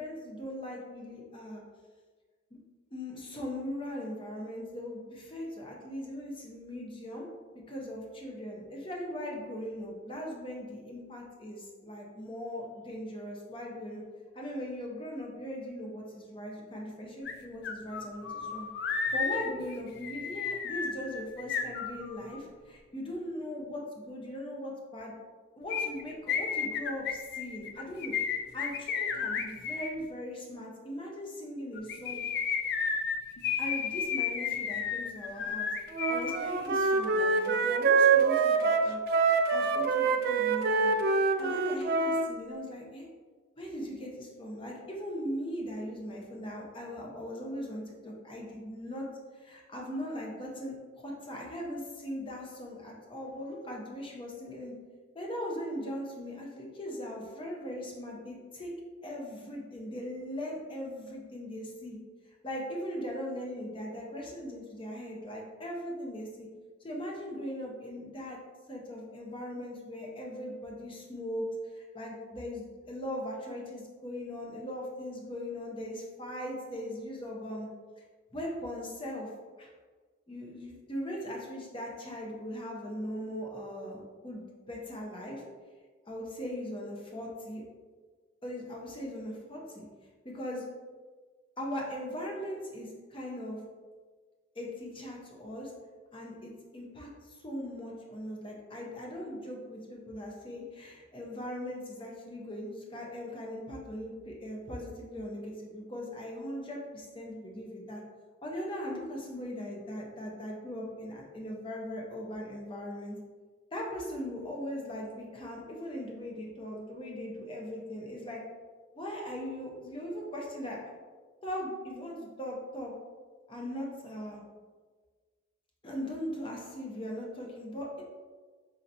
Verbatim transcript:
Parents don't like really uh mm, some rural environments, they would prefer to at least even it's medium because of children, especially while growing up. That's when the impact is like more dangerous. While growing, I mean, when you're grown up, you already know what is right. You can differentiate between what is right and what is wrong. But while growing up, you really this is just your first time doing life. You don't know what's good. You don't know what's bad. What you wake up, what you grow up seeing, I don't know. And children can be very, very smart. Imagine singing a song. And this my nephew that came to our house. I was playing this song and we were just scrolling through TikTok. I was scrolling through TikTok on my phone. And when I heard her singing, I was like, hey, where did you get this from? Like even me that use my phone now, I, wa- I was always on TikTok. I did not, I've not like gotten hotter. I can't even sing that song at all. But look at the way she was singing it. Then that was when it jumped to me. And the kids are very, very smart. They take everything, they learn everything they see. Like even if they're not learning it, they're digressing it into their head, like everything they see. So imagine growing up in that set of environment where everybody smokes, like there's a lot of atrocities going on, a lot of things going on, there's fights, there's use of um weapons, self. You, you the rate at which that child will have a normal, uh, good, better life, I would say is on a forty. Or is- I would say is on a forty because our environment is kind of a teacher to us and it impacts so much on us. Like I, I don't joke with people that say environment is actually going to can, um, can impact on you uh, positively or negatively because I one hundred percent believe in that. On the other hand, because somebody that, that, that, that grew up in a, in a very, very urban environment, that person will always like be calm, even in the way they talk, the way they do everything. It's like, why are you, you even question that, talk, if you want to talk, talk. I'm not, uh, and don't do as if you are not talking, but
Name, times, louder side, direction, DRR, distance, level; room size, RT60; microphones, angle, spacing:
voice 1, 0.0-1.6 2.9-7.3 7.7-14.0 14.3-18.7 19.1-25.1 25.6-28.1 28.5-32.2 33.6-35.7 36.1-39.0 39.5-41.0 41.4-43.1 43.6-49.1 49.3-54.7 55.1-58.7 59.0-62.0 62.4-66.5 66.8-68.4 68.7-71.5 71.7-77.7 78.3-79.3 79.6-79.7 80.3-85.4 86.0-87.6 88.4-89.9 90.2-90.6 91.6-93.6 94.5-95.7 96.1-108.0 108.4-113.2 113.7-118.4 118.9-120.9 121.4-122.9 123.5-124.4 125.8-128.0, equal, 25° left, -2 dB, 0.7 m, -39 dB
sound 1, 17.3-17.4 17.6-22.4 25.7-29.9 31.8-36.4 36.6-36.7, left 6 dB, 55° left, 0.4 m, -33 dB
Wind instrument woodwind instrument, 35.9-42.3, right 4 dB, 50° right, 0.3 m, -25 dB
5.3 x 2.8 x 2.6 m, 1.4 s
head